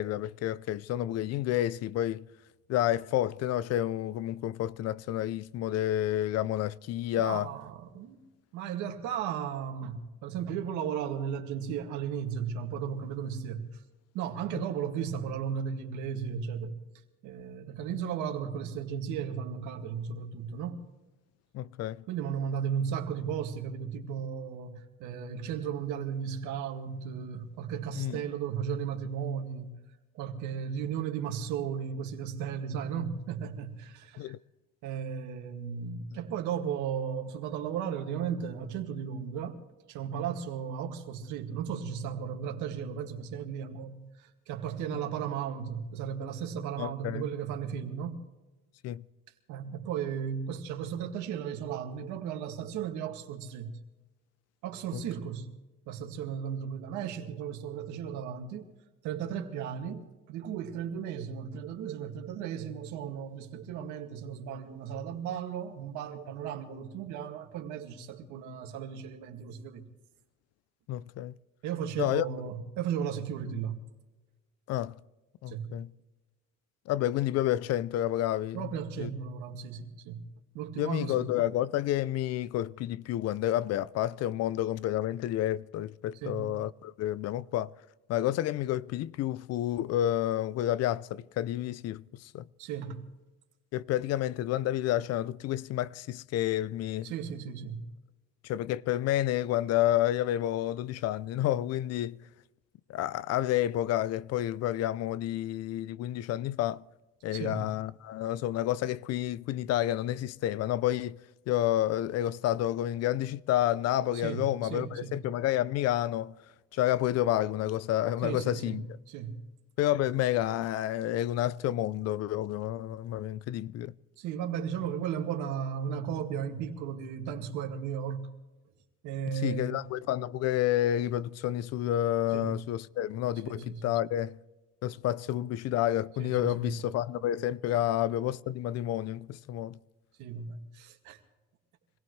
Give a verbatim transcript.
perché ok, ci sono pure gli inglesi, poi là è forte, no? C'è un- comunque un forte nazionalismo della monarchia. Ma, ma in realtà, per esempio, io che ho lavorato nelle agenzie all'inizio, diciamo, poi dopo ho cambiato mestiere. No, anche dopo l'ho vista poi la l'onda degli inglesi, eccetera. Eh, perché all'inizio ho lavorato per queste agenzie che fanno catering soprattutto, no? Ok. Quindi mi hanno mandato in un sacco di posti, capito? Tipo eh, il centro mondiale degli scout, eh, qualche Mm. castello dove facevano i matrimoni, qualche riunione di massoni in questi castelli, sai, no? Ehm, E, poi dopo sono andato a lavorare praticamente al centro di Londra, c'è un palazzo a Oxford Street, non so se ci sta ancora, un grattacielo, penso che sia lì ancora, che appartiene alla Paramount, che sarebbe la stessa Ok, Paramount di quelle che fanno i film, no? sì. Eh, e poi questo- c'è questo grattacielo isolato lì proprio alla stazione di Oxford Street. Oxford Ok. Circus, la stazione della metropolitana. Esci, ti trovi questo grattacielo davanti, trentatré piani, di cui il trentunesimo, il trentaduesimo e il trentatreesimo sono rispettivamente, se non sbaglio, una sala da ballo, un bar panoramico all'ultimo piano e poi in mezzo c'è sta tipo una sala di ricevimenti, così capito? Ok. E io No, io... facevo, io facevo la security là. Ah, Sì. ok. Vabbè, quindi proprio al centro lavoravi. Proprio al Sì. centro lavoravo, sì, sì, sì. Io L'ultimo mi anno sì. ricordo la cosa che mi colpì di più quando, vabbè, a parte è un mondo completamente diverso Sì, rispetto a quello che abbiamo qua, ma la cosa che mi colpì di più fu eh, quella piazza Piccadilly Circus, sì, che praticamente tu andavi là, c'erano tutti questi maxi schermi, sì, sì, sì, sì. cioè perché per me ne- quando io avevo dodici anni, no? Quindi a- all'epoca, che poi parliamo di, di quindici anni fa, Sì, era non lo so, una cosa che qui, qui in Italia non esisteva, no? Poi io ero stato come in grandi città, a Napoli, a sì, Roma, però sì, per sì, esempio magari a Milano ce la puoi trovare una cosa, una sì, cosa sì, sì, simile. sì. Però per me era, era un altro mondo proprio, mamma mia, incredibile. Sì, vabbè, diciamo che quella è un po' una, una copia in piccolo di Times Square a New York. Sì, che là E- poi fanno pure riproduzioni sì, sul- sullo schermo, no? Ti sì, puoi sì, sì, sì, fittare lo spazio pubblicitario. sì, Alcuni che sì, ho sì, visto fanno per esempio la proposta di matrimonio in questo modo. sì, vabbè.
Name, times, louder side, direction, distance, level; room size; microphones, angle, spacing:
voice 1, 0.0-2.3 2.7-7.5 21.5-22.0 27.9-28.2 34.2-34.4 46.8-47.2 48.8-49.0 54.9-55.0 70.9-71.3 72.0-72.2 74.7-74.9 75.4-75.9 76.9-78.6 79.0-79.1 80.8-87.7 88.1-92.5 93.7-97.1 98.4-102.2 102.9-106.8 107.2-111.2 111.5-116.3 116.7-118.8 119.8-123.9 129.4-134.4 134.8-139.8, left 13 dB, 55° left, 0.5 m, -30 dB
voice 2, 7.2-8.2 8.5-13.8 14.1-16.8 17.2-20.8 22.1-29.7 30.1-34.3 34.8-39.6 39.9-48.2 49.5-53.8 54.6-55.5 55.9-58.7 59.0-69.9 71.6-73.8 75.5-75.7 78.5-80.3 80.5-81.3 86.2-86.5 92.6-93.0 97.0-97.9 107.3-107.6 114.1-115.1 118.2-119.4 124.2-128.3 129.0-129.8 132.3-132.6 133.4-134.0 136.2-136.8 140.2-141.2, right 8 dB, 80° right, 2.2 m, -35 dB
25.5 x 17.0 x 3.2 m
cardioid pair, 115°, 30 cm